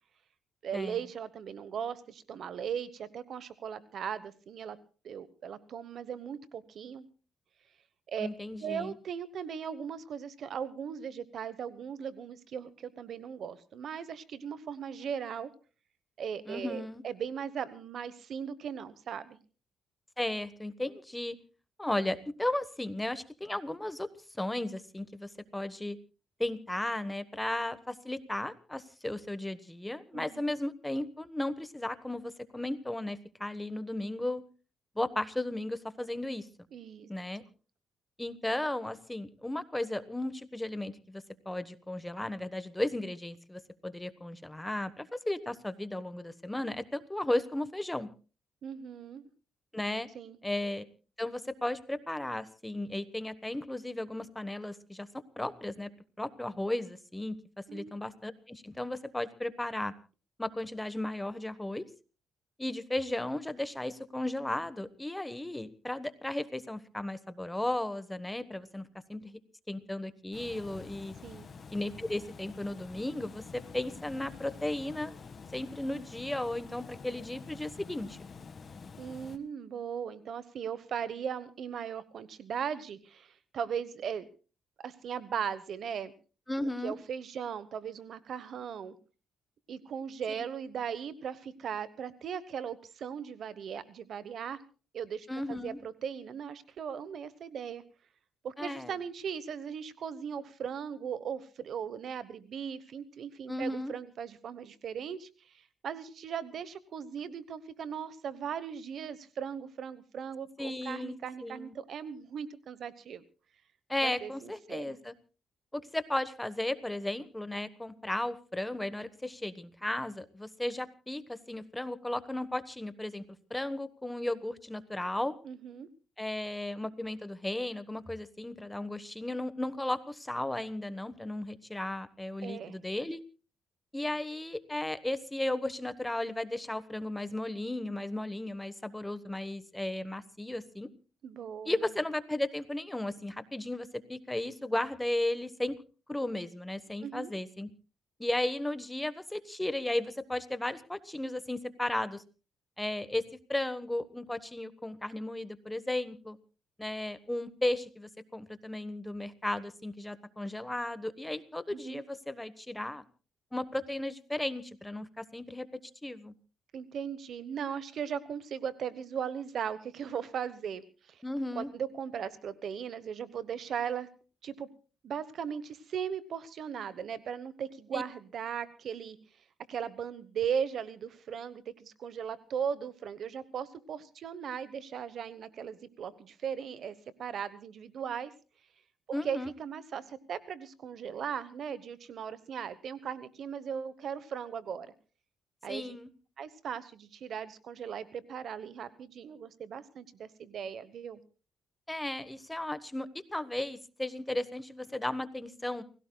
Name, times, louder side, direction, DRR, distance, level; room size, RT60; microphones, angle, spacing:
voice 1, 0.6-4.8 5.0-7.1 8.1-8.3 8.6-15.5 16.2-19.4 30.1-30.5 36.7-37.1 48.6-49.3 50.1-50.4 57.7-57.9 71.2-71.5 79.0-84.3 84.8-86.1 86.6-89.0 89.7-94.6 94.9-97.8 98.4-113.2 114.0-115.0 125.4-125.9 132.4-132.8 141.2-141.9 147.0-147.3 161.7-162.0 166.7-171.2 171.5-174.1 174.4-174.7 175.0-179.2 179.7-188.3 189.1-194.9 195.6-196.0 196.4-201.2, right 7 dB, 60° right, 15 dB, 1.1 m, -38 dB
voice 2, 8.2-8.9 16.5-17.0 20.2-21.4 21.8-24.1 24.3-26.0 26.4-34.4 34.9-36.5 37.1-37.4 38.2-48.1 49.7-50.1 50.4-50.8 51.2-55.1 55.4-55.9 56.2-59.9 60.4-61.8 62.6-69.4 69.7-71.1 71.7-75.1 75.5-78.3 86.5-86.9 90.3-90.4 95.3-95.8 98.6-99.0 103.5-103.9 110.6-111.7 113.9-115.1 115.7-123.2 123.5-125.4 126.2-133.2 133.9-140.9 141.6-145.7 146.1-147.7 148.2-152.2 152.8-153.2 153.5-156.4 156.8-163.0 163.5-165.7 166.0-166.3 171.2-171.7 177.9-178.0 189.1-189.5 195.7-196.1 201.9-205.8, left 1 dB, 10° left, 12 dB, 1.2 m, -35 dB
Water, 70.3-79.4, left 5 dB, 45° left, 1.6 m, -48 dB
29.5 x 16.5 x 2.3 m, 0.34 s
cardioid pair, 90°, 0 cm